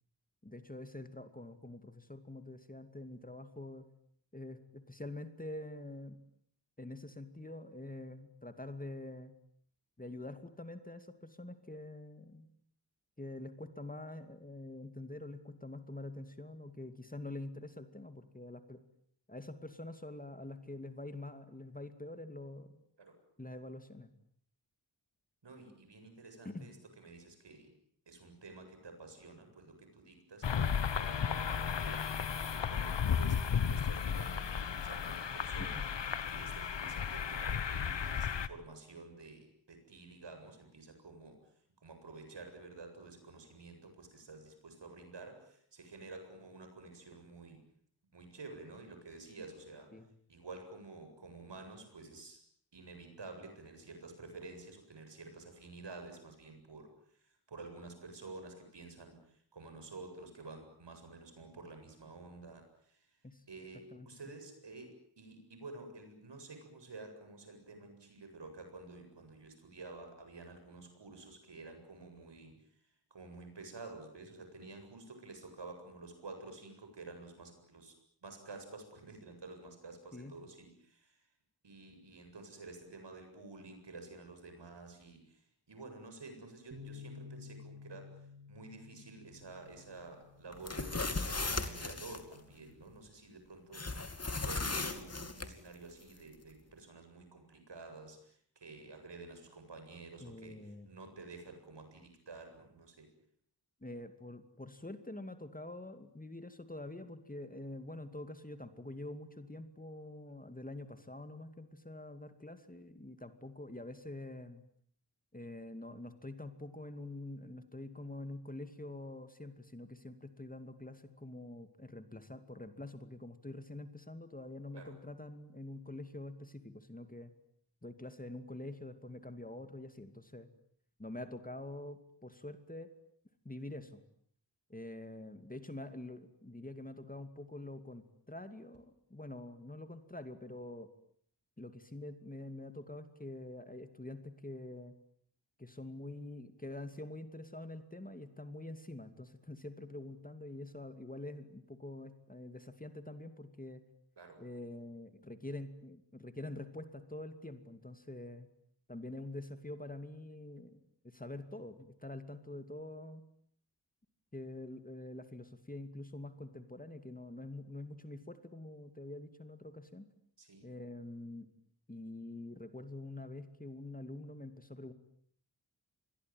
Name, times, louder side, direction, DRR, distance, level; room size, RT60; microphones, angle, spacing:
voice 1, 0.4-3.9 4.3-6.2 6.8-9.3 10.0-12.5 13.2-18.8 19.3-22.7 23.4-24.1 26.4-26.7 35.6-35.8 49.9-50.1 63.2-63.4 63.9-64.1 80.1-80.4 100.2-100.9 103.8-114.6 115.3-127.3 127.8-130.5 131.0-132.9 133.4-134.0 134.7-140.9 141.6-144.9 145.6-153.8 154.4-158.5 158.9-163.2 164.3-170.1 170.6-171.5 171.9-174.9, left 2 dB, 20° left, 9 dB, 2.5 m, -46 dB
voice 2, 25.4-27.7 28.1-32.1 32.5-35.8 36.3-47.6 48.1-50.0 50.3-52.4 52.7-63.2 63.5-72.7 73.1-81.3 81.6-103.1 124.7-125.0 154.2-154.4 170.4-170.6, right 3 dB, 75° right, 7 dB, 7.8 m, -51 dB
snowmobiles pass by nearish, 30.4-38.5, left 7 dB, 90° left, 1.3 m, -34 dB
sound 1, 86.7-93.0, left 5 dB, 50° right, 5.2 m, -54 dB
box cardboard open flap, 90.5-92.2 93.7-95.5, left 3 dB, 35° left, 2.6 m, -37 dB
28.0 x 21.5 x 9.2 m, 0.64 s
wide cardioid pair, 100°, 42 cm